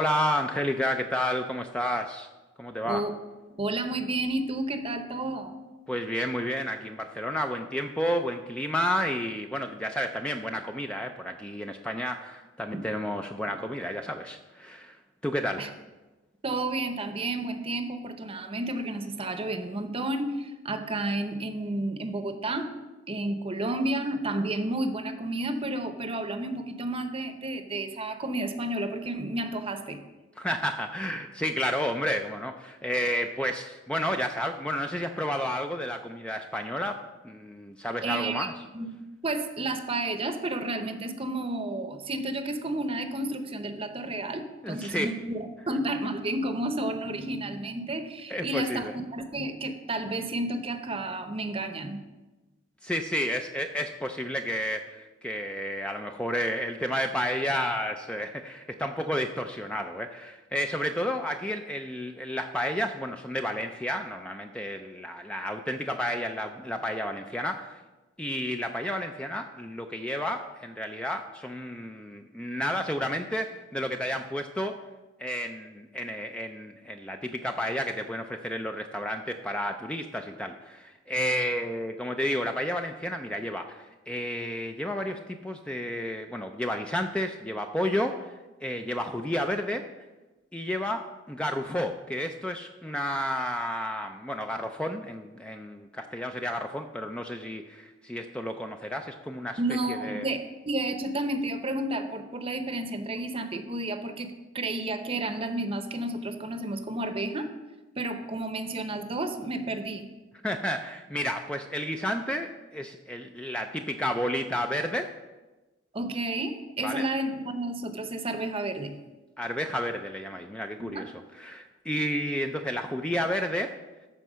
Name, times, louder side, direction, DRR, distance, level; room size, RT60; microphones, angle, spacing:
voice 1, 0.0-2.3 2.6-3.0 5.9-15.0 15.2-15.7 30.4-38.5 44.6-45.1 48.3-48.9 52.8-67.8 68.2-74.7 75.2-88.3 88.6-89.8 90.5-99.6 99.9-100.3 110.4-115.1 116.8-117.1 119.4-123.7, equal, 5° left, 5 dB, 0.4 m, -31 dB
voice 2, 3.6-5.5 12.7-12.8 13.5-13.6 15.6-15.7 16.4-22.7 23.1-30.0 38.0-38.5 38.7-52.0 99.6-107.5 108.0-110.1 115.9-118.9 120.8-121.1, right 2 dB, 30° right, 8 dB, 0.8 m, -31 dB
13.5 x 4.5 x 6.2 m, 1.1 s
head